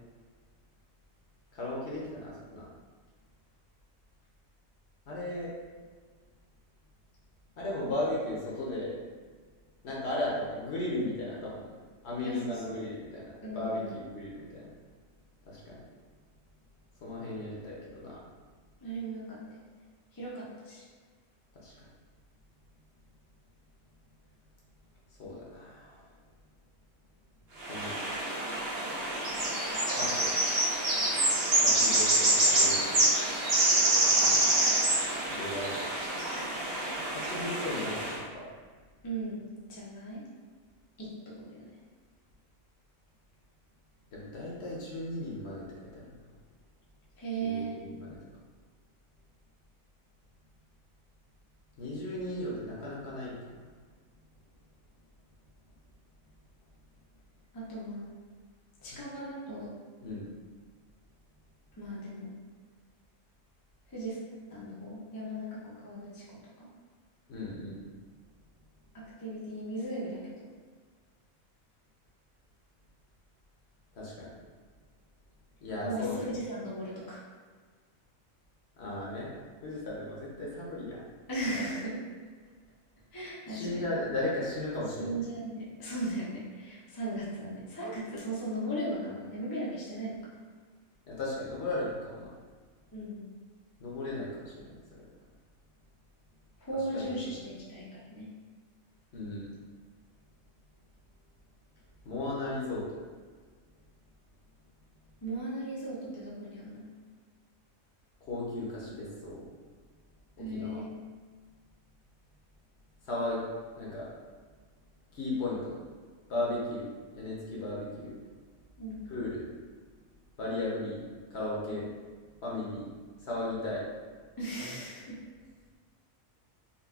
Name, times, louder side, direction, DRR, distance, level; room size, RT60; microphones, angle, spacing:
voice 1, 1.5-2.7 5.1-5.5 7.6-9.0 9.8-11.7 12.0-14.7 15.4-15.8 17.0-18.2 21.6-21.9 25.2-26.1 27.7-28.0 29.9-30.3 31.6-33.0 34.2-34.4 35.3-35.9 37.1-38.5 44.1-46.3 47.4-48.2 51.8-53.4 58.9-59.0 60.0-60.3 67.3-67.9 74.0-74.3 75.6-76.2 78.8-79.3 79.6-81.0 83.5-85.2 91.1-92.3 93.8-95.1 96.9-97.3 99.1-99.5 102.0-103.0 108.3-109.5 110.5-110.8 113.0-113.4 113.8-114.1 115.1-115.8 116.3-118.2 119.1-119.5 120.4-121.0 121.3-121.9 122.4-122.9 123.2-123.9, left 1 dB, 60° left, -5 dB, 1.0 m, -36 dB
voice 2, 12.2-12.8 13.4-13.9 18.8-19.4 20.1-20.8 31.7-31.8 39.0-39.4 39.7-40.2 41.0-41.8 47.2-47.8 57.5-58.1 58.8-59.7 61.8-62.3 63.9-64.2 64.5-66.7 68.9-70.5 75.8-77.2 81.3-82.0 83.1-83.8 85.0-90.2 92.9-93.2 96.6-98.3 105.2-106.9 110.4-110.9 118.8-119.0 121.7-121.8 124.4-125.2, right 1 dB, 25° left, -7 dB, 0.4 m, -37 dB
sound 1, 27.6-38.2, right 1 dB, 70° right, 1.3 m, -27 dB
3.9 x 2.3 x 2.3 m, 1.5 s
omnidirectional pair, 1.4 m